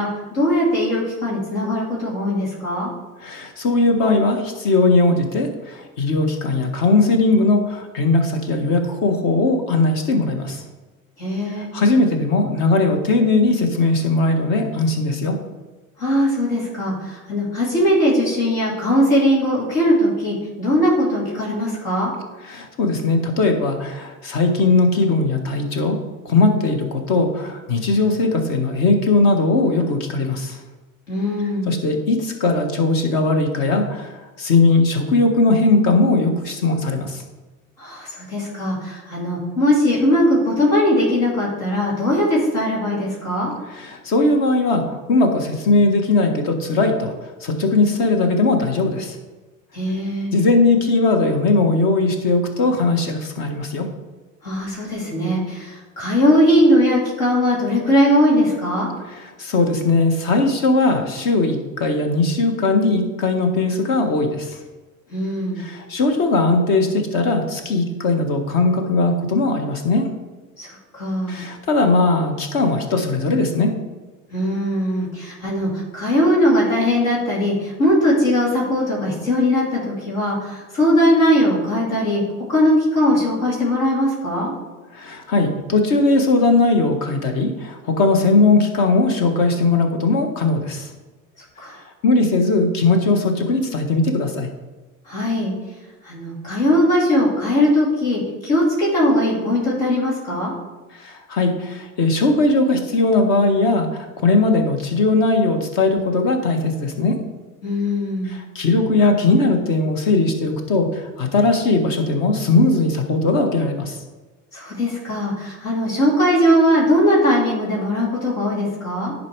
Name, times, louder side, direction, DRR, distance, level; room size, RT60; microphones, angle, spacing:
voice 1, 0.0-2.9 11.2-11.7 16.0-22.1 31.1-31.7 37.8-43.5 49.7-50.3 54.4-58.9 65.1-65.6 70.6-71.4 74.3-82.2 82.5-84.5 91.6-91.8 95.1-95.5 96.0-100.5 107.6-108.3 114.5-119.1, equal, 80° left, -6 dB, 2.7 m, -19 dB
voice 2, 3.2-10.6 11.7-15.3 22.5-26.0 26.2-30.6 31.7-37.2 43.7-47.1 47.4-49.2 50.3-53.9 59.4-64.6 65.6-70.1 71.3-73.7 84.9-90.9 92.0-94.5 101.0-107.1 108.3-114.0, left 3 dB, 60° left, 4 dB, 1.5 m, -19 dB
10.5 x 4.3 x 4.6 m, 1.2 s
hypercardioid pair, 75°, 40 cm